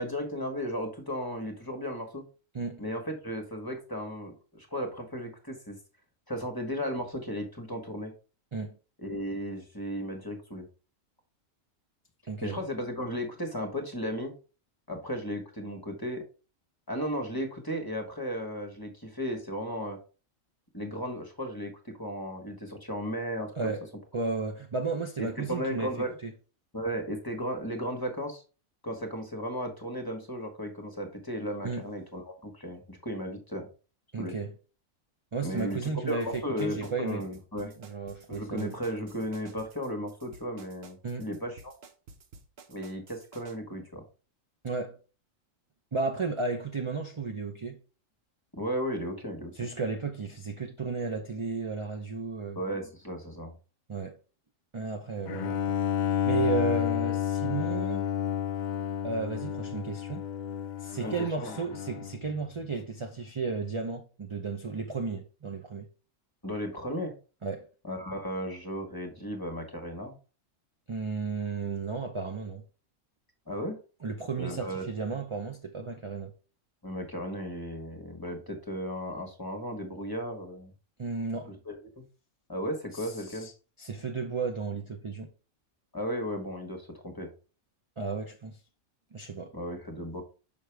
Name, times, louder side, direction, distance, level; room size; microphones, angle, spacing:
voice 1, 0.0-2.2 2.8-5.8 6.3-8.1 9.0-10.6 12.4-14.3 14.9-16.2 16.9-20.0 20.7-23.7 25.2-26.1 26.7-28.4 28.8-33.7 34.2-34.4 35.4-35.8 36.1-37.7 38.3-41.7 42.7-44.0 48.5-49.5 52.5-53.5 61.0-61.6 66.4-67.1 67.8-70.1 73.5-73.8 74.4-74.8 76.8-80.7 81.6-82.1 82.5-83.5 85.9-87.3 89.5-90.2, equal, 15° left, 1.3 m, -35 dB
voice 2, 12.3-12.6 23.6-23.8 24.1-25.9 26.2-26.3 31.6-31.8 34.1-34.5 35.3-37.2 37.8-38.8 41.0-41.3 44.6-45.0 45.9-47.8 49.5-52.6 53.9-54.1 54.7-55.7 56.3-58.1 59.0-60.2 60.8-65.9 67.4-67.7 70.9-72.6 74.0-76.3 81.0-81.6 82.9-83.5 83.8-85.3 88.0-88.6 89.1-89.5, right 4 dB, 35° right, 0.5 m, -33 dB
sound 1, 35.6-43.6, right 4 dB, 55° right, 1.0 m, -52 dB
Bowed string instrument, 55.3-62.3, left 10 dB, 80° left, 0.4 m, -31 dB
6.5 x 5.3 x 3.4 m
omnidirectional pair, 1.3 m